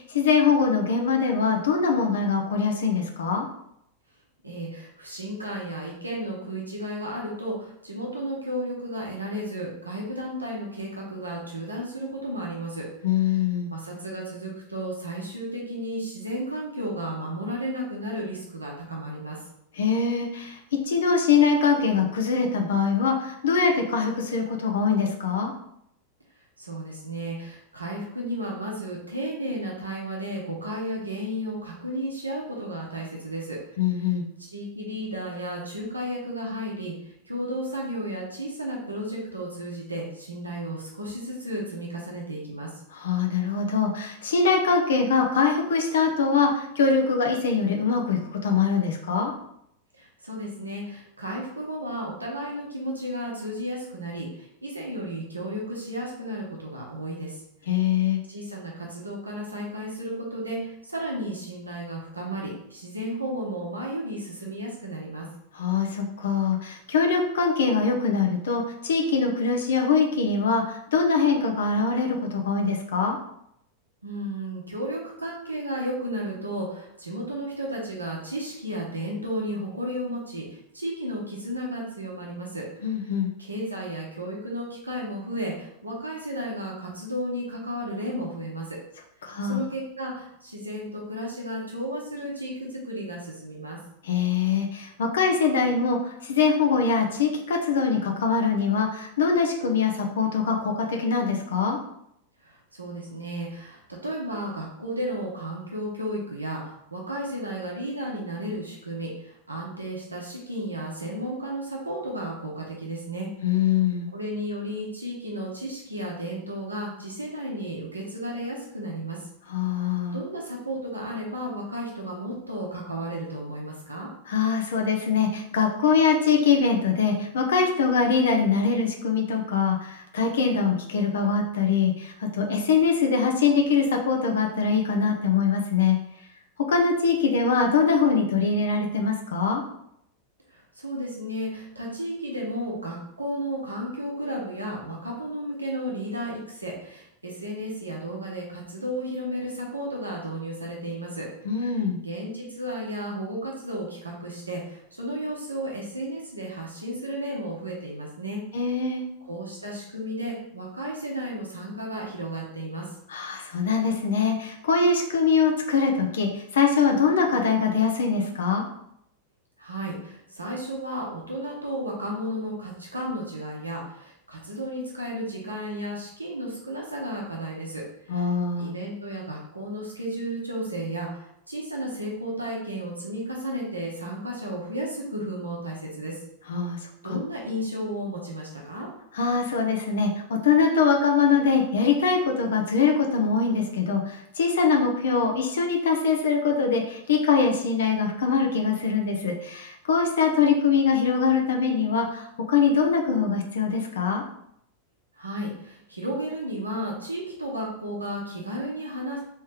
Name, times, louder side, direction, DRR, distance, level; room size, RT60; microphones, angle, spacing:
voice 1, 0.0-3.5 13.0-13.7 19.8-20.6 20.9-25.5 33.8-34.2 42.9-49.3 57.7-58.2 65.5-73.2 82.8-83.3 89.2-89.6 94.0-101.8 113.4-114.1 119.5-120.2 124.3-136.0 136.7-139.6 151.4-152.0 158.5-159.0 163.1-168.7 178.1-178.7 186.5-186.8 187.1-187.2 189.1-204.2, left 5 dB, 70° left, 3 dB, 0.5 m, -23 dB
voice 2, 4.4-12.9 13.2-13.4 13.7-19.4 26.6-34.1 34.5-42.8 49.9-57.4 58.3-65.3 74.0-83.1 83.4-88.8 89.4-93.8 102.4-113.3 113.6-113.8 114.1-119.3 120.1-124.1 140.5-151.3 151.6-158.4 159.3-162.8 169.6-178.3 178.6-186.2 187.0-188.9 205.1-209.2, right 1 dB, 85° right, -2 dB, 0.8 m, -33 dB
3.2 x 3.2 x 3.3 m, 0.75 s
figure-of-eight pair, 90°, 0 cm